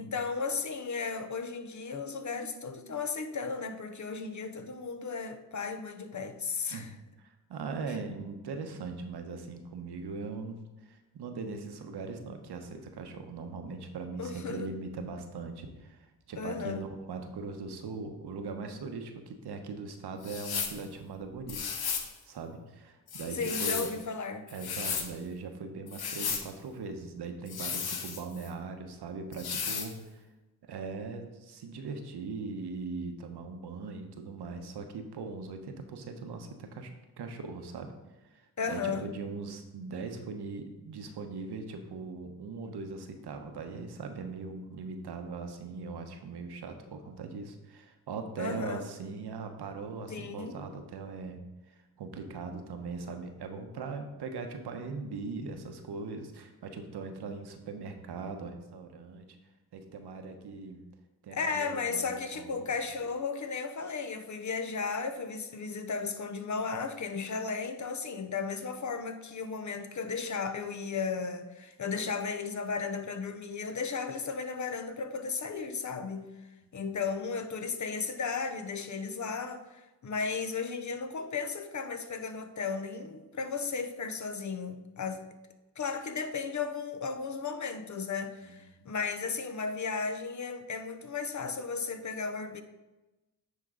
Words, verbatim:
Então, assim, é, hoje em dia os lugares todos estão aceitando, né? Porque hoje em dia todo mundo é pai e mãe de pets. Ah, é interessante, mas assim, comigo eu não andei nesses lugares não, que aceita cachorro. Normalmente para mim sempre limita bastante. Tipo aqui Aham. no Mato Grosso do Sul, o lugar mais turístico que tem aqui do estado é uma cidade chamada Bonito, sabe? Daí Sim, já ouvi tipo, falar. é, exato, daí eu já fui bem umas três ou quatro vezes. Daí tem vários tipo balneários, sabe? Pra tipo é se divertir e tomar um banho e tudo mais. Só que, pô, uns oitenta por cento não aceita cach- cachorro, sabe? Daí, tipo, de Aham. uns dez disponi- disponíveis, tipo, um ou dois aceitavam. Daí, sabe, é meio limitado assim, eu acho meio chato por conta disso. Hotel, Aham. assim, ah, parou, assim, Sim. pousada, hotel é complicado também, sabe? É bom pra pegar, tipo, a Airbnb, essas coisas. Mas, tipo, tu entra em supermercado, restaurante, tem que ter uma área que tenha É, mas só banheiro, que, tipo, o sabe? cachorro, que nem eu falei, eu fui viajar, eu fui vis- visitar o Visconde de Mauá, fiquei no chalé, então, assim, da mesma forma que o momento que eu deixava, eu ia, eu deixava eles na varanda pra dormir, eu deixava eles também na varanda pra poder sair, sabe? Então, eu turistei a cidade, deixei eles lá, mas hoje em dia não compensa ficar mais pegando hotel, nem pra você ficar sozinho. As- Claro que depende de algum- alguns momentos, né? Uhum. Mas, assim, uma viagem é, é muito mais fácil você pegar um Airbnb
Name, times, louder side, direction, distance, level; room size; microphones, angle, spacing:
voice 1, 0.0-6.9 14.2-14.7 16.4-16.8 23.3-24.5 38.6-39.0 48.4-48.8 50.1-50.6 61.3-76.3 76.7-85.3 85.8-92.6, left 5 dB, 45° left, 0.8 m, -35 dB
voice 2, 2.3-3.0 6.7-6.9 7.2-21.7 22.2-23.9 24.5-30.2 30.7-36.9 37.2-37.9 38.2-51.4 51.7-59.3 59.7-60.8 61.2-62.6 76.8-76.9 88.5-88.6, right 4 dB, 70° right, 0.9 m, -40 dB
sound 1, 20.2-20.8 21.5-22.1 23.1-23.9 24.5-25.1 25.9-26.5 27.5-28.5 29.3-29.9, left 6 dB, 65° left, 0.9 m, -34 dB
9.5 x 3.8 x 3.8 m
supercardioid pair, 50°, 41 cm